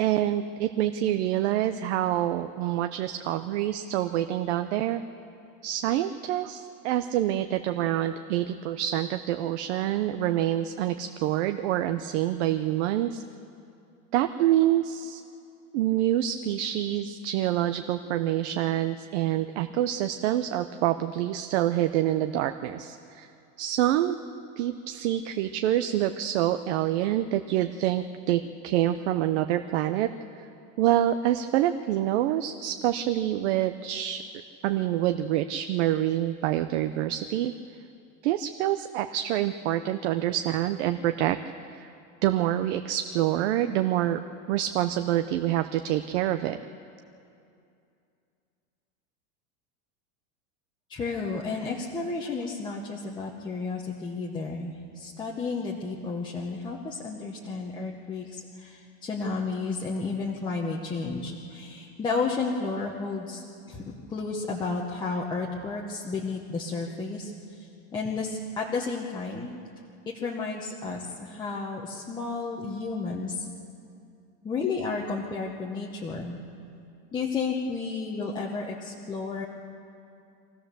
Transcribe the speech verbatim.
And it makes you realize how much discovery is still waiting down there. Scientists estimate that around eighty percent of the ocean remains unexplored or unseen by humans. That means new species, geological formations, and ecosystems are probably still hidden in the darkness. Some deep sea creatures look so alien that you'd think they came from another planet. Well, as Filipinos, especially with, sh- I mean, with rich marine biodiversity, this feels extra important to understand and protect. The more we explore, the more responsibility we have to take care of it. True, and exploration is not just about curiosity either. Studying the deep ocean helps us understand earthquakes, tsunamis, and even climate change. The ocean floor holds clues about how Earth works beneath the surface, and this, at the same time, it reminds us how small humans really are compared to nature. Do you think we will ever explore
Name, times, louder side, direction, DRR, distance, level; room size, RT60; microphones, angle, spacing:
voice 1, 0.0-5.0 5.6-13.2 14.1-15.2 15.7-23.3 23.6-24.2 24.6-30.1 30.4-30.5 30.8-34.2 34.6-37.5 38.2-41.9 42.2-44.2 44.5-46.6, right 12 dB, 60° right, 9 dB, 0.7 m, -26 dB
voice 2, 50.9-69.5 70.1-73.5 74.4-76.4 77.1-79.4, left 4 dB, 10° left, -3 dB, 0.9 m, -32 dB
24.5 x 16.0 x 6.8 m, 2.6 s
supercardioid pair, 170°, 39 cm